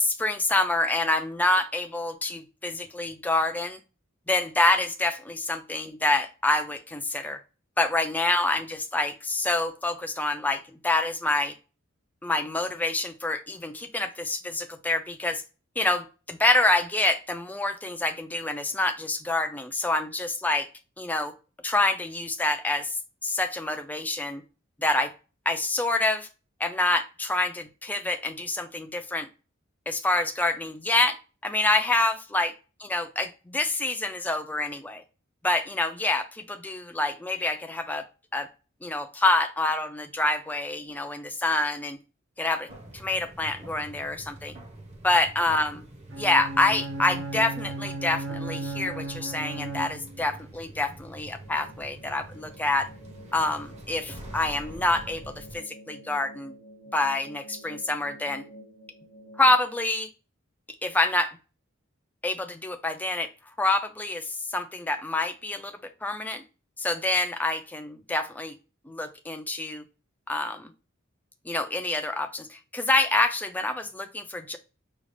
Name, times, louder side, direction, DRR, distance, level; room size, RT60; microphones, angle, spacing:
voice 1, 0.0-3.8 4.3-7.4 7.8-11.5 12.2-15.4 15.8-20.7 21.0-21.3 21.6-22.9 23.2-24.4 24.8-25.1 25.5-26.3 26.6-29.3 29.9-31.2 31.4-32.5 32.8-35.0 35.4-38.1 38.3-38.5 38.8-42.0 42.4-42.7 42.9-44.5 45.0-45.8 46.2-52.9 53.3-56.5 56.9-58.4 59.4-60.1 60.8-61.4 62.2-63.3 63.6-66.4 66.8-68.5 68.9-69.8 70.3-70.7 71.5-74.6, left 2 dB, 10° left, 6 dB, 0.4 m, -27 dB
sound 1, 42.7-55.6, right 1 dB, 35° right, 0.9 m, -45 dB
Bowed string instrument, 46.1-50.3, right 2 dB, 65° right, 0.8 m, -35 dB
sound 2, 51.4-59.5, equal, 85° right, 1.4 m, -49 dB
5.0 x 2.4 x 3.2 m, 0.32 s
head